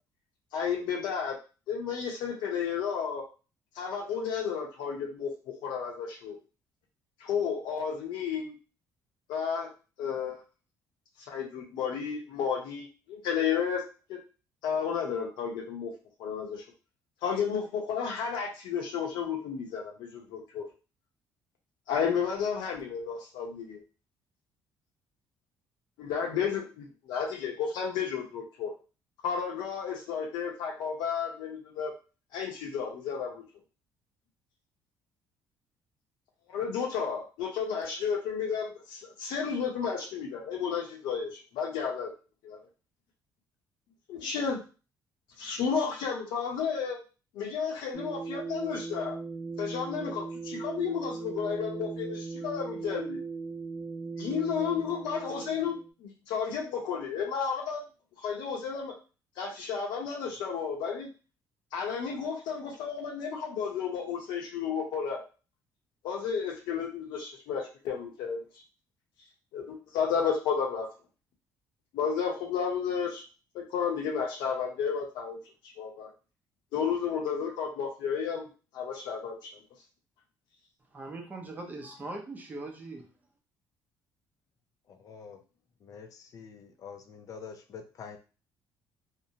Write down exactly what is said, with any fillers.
این به بعد ببین، من یه سری پلیرها توقع ندارم تارگت مفت بخورم ازشون. تو، آزمین و اه، سعید رودباری، مانی، این پلیرهایی هست که توقع ندارم تارگت مفت بخورم ازشون. تارگت مفت بخورم هر عکسی داشته باشم روتون میزنم به جز دکتر. این به من دارم همینه داستان دیگه. نه بجز... نه دیگه گفتم بجز دکتر، کاراگاه، اسنایپر، تکاور، نمیدونم این چیزا میزنم روتون. آره، دو تا دو تا مشقی بهتون میدم، س- سه روز بهتون مشقی میدم این بلند چیز زایش بعد گردن میگیرم. چه سوراخ کم تازه میگه من خیلی مافیات نداشتم، فشار نمیخواد. تو چیکار دیگه میخواست میکنه؟ اگه من مافیا داشتی چیکار هم میکردی؟ گیر دارم میگم بعد حسین رو تارگت بکنی. من حالا من خواهده حسین هم قطعی شهروند نداشتم ها. ولی علنی گفتم گفتم آقا من نمیخوام بازی رو با حسین شروع بکنم. بازی اسکلت میذاشتش مشکوکم میکردش. زدم از خودم رفتم. بازی هم خوب نبودش. فکر کنم دیگه نقش شهروندی من تموم شدش واقعا. دو روز منتظر کارت مافیایی هم همه شهروند میشن. بس امیر خان چقدر اسنایپ میشی حاجی. آقا مرسی آزمین داداش، به پنج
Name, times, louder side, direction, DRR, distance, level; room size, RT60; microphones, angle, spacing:
voice 1, 0.5-1.4 1.7-3.2 3.8-6.4 7.2-8.5 9.3-9.7 10.0-10.4 11.3-13.8 14.1-14.2 14.6-15.9 16.2-16.6 17.2-20.6 21.9-23.8 26.0-28.7 29.2-31.9 32.3-33.4 36.5-42.1 42.4-42.6 44.1-44.6 45.4-47.0 47.3-49.2 49.6-53.2 54.1-57.8 58.2-58.9 59.4-61.1 61.7-65.2 66.0-68.4 69.5-70.9 71.9-73.2 73.5-75.4 75.8-76.1 76.7-78.5 78.7-79.5, left 6 dB, 85° left, 0 dB, 0.8 m, -32 dB
sound 1, 47.9-55.9, right 4 dB, 65° right, 1.0 m, -38 dB
voice 2, 80.9-83.1, right 2 dB, 25° right, 2 dB, 0.6 m, -40 dB
voice 3, 85.0-85.4 85.8-88.2, left 6 dB, 50° left, 6 dB, 0.5 m, -46 dB
2.6 x 2.1 x 2.8 m, 0.34 s
cardioid pair, 115°, 7 cm